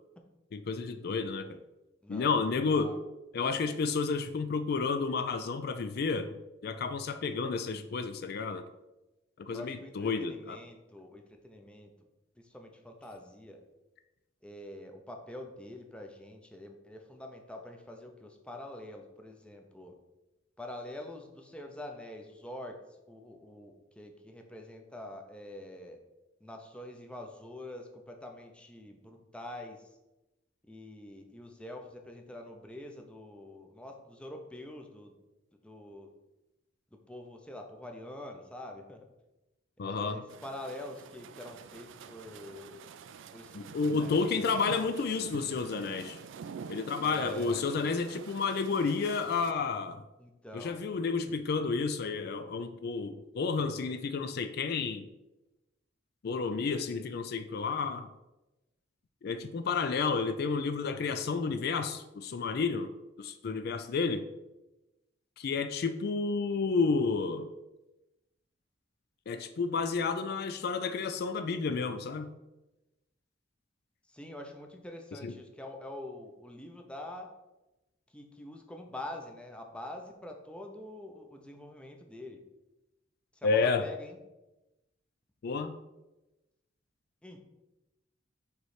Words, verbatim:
Que coisa de doido, né, cara? Não, Não, nego, eu acho que as pessoas elas ficam procurando uma razão pra viver e acabam se apegando a essas coisas, tá ligado? É uma eu coisa acho que o meio doida, tá? entretenimento, o entretenimento, principalmente fantasia, é, o papel dele pra gente, ele é, ele é fundamental pra gente fazer o quê? Os paralelos, por exemplo, paralelos do Senhor dos Anéis, os orcs, o, o, o- que, que representa é, nações invasoras completamente brutais, e, e os elfos representando a nobreza do, nossa, dos europeus, do, do, do povo, sei lá, povo ariano, sabe? É, Aham. esses paralelos que, que eram feitos por, por O, escritores na o Tolkien época. trabalha muito isso no Senhor dos Anéis. Ele trabalha. O Senhor É, dos Anéis é tipo uma alegoria a. Eu já então, vi o nego explicando isso aí. É, é um pouco. Rohan significa não sei quem, Boromir significa não sei o que lá. É tipo um paralelo. Ele tem um livro da criação do universo, o Silmarillion, do, do universo dele, que é tipo. É tipo baseado na história da criação da Bíblia mesmo, sabe? sim, eu acho muito interessante isso, Assim, que é o, é o, o livro da, que, que usa como base, né? A base para todo o o desenvolvimento dele. Isso é uma boa pega, É. hein? Pô. Hum.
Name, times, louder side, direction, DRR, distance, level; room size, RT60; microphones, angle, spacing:
voice 1, 0.5-1.5 2.1-3.0 3.3-6.3 6.6-8.6 9.4-10.6 39.8-40.2 43.5-46.2 46.7-50.0 50.5-55.1 56.2-58.1 59.2-62.9 63.2-64.2 65.4-67.5 69.3-72.3 75.2-75.3 83.4-83.8 85.4-85.7, left 4 dB, 55° left, 9 dB, 0.4 m, -31 dB
voice 2, 2.0-2.4 2.7-3.0 9.5-11.9 12.4-13.6 14.4-19.9 20.6-22.8 23.1-26.0 26.4-29.9 30.7-35.1 35.6-36.1 37.1-39.1 39.8-42.8 43.3-44.4 47.0-47.6 50.2-50.9 74.1-77.3 78.1-82.4 83.3-84.2 87.2-87.4, left 1 dB, 5° left, 3 dB, 0.6 m, -45 dB
sound 1, 40.3-49.5, right 6 dB, 70° right, 0.4 m, -47 dB
6.7 x 3.2 x 4.8 m, 1.0 s
head